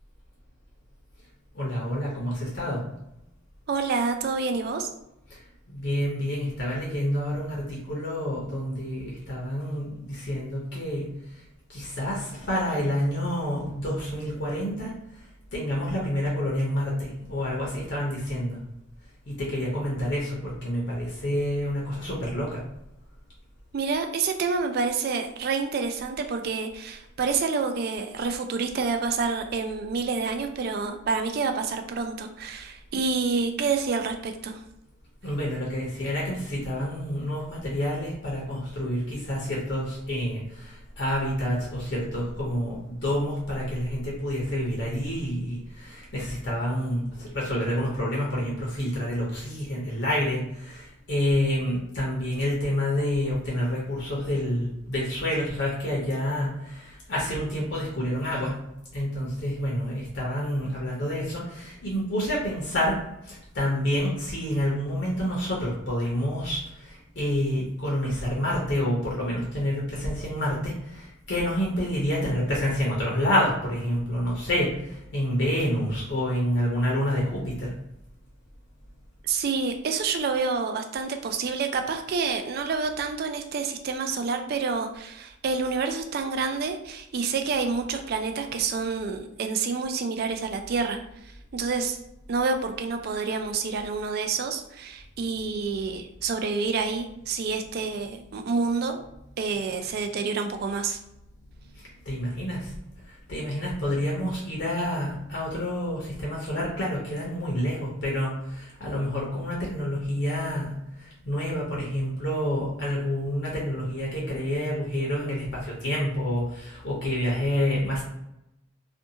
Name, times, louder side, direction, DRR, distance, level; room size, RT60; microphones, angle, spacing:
voice 1, 1.5-2.8 5.3-5.4 5.7-11.1 11.7-14.9 15.5-18.6 19.3-22.6 35.2-58.5 58.9-62.9 63.2-77.7 102.1-102.7 103.1-110.7 111.0-118.0, equal, 55° left, -4 dB, 0.7 m, -28 dB
voice 2, 3.7-4.9 23.7-34.6 79.2-91.0 91.5-92.0 92.3-99.0 99.4-101.0, right 4 dB, 50° right, 6 dB, 0.3 m, -28 dB
2.5 x 2.3 x 2.7 m, 0.84 s
head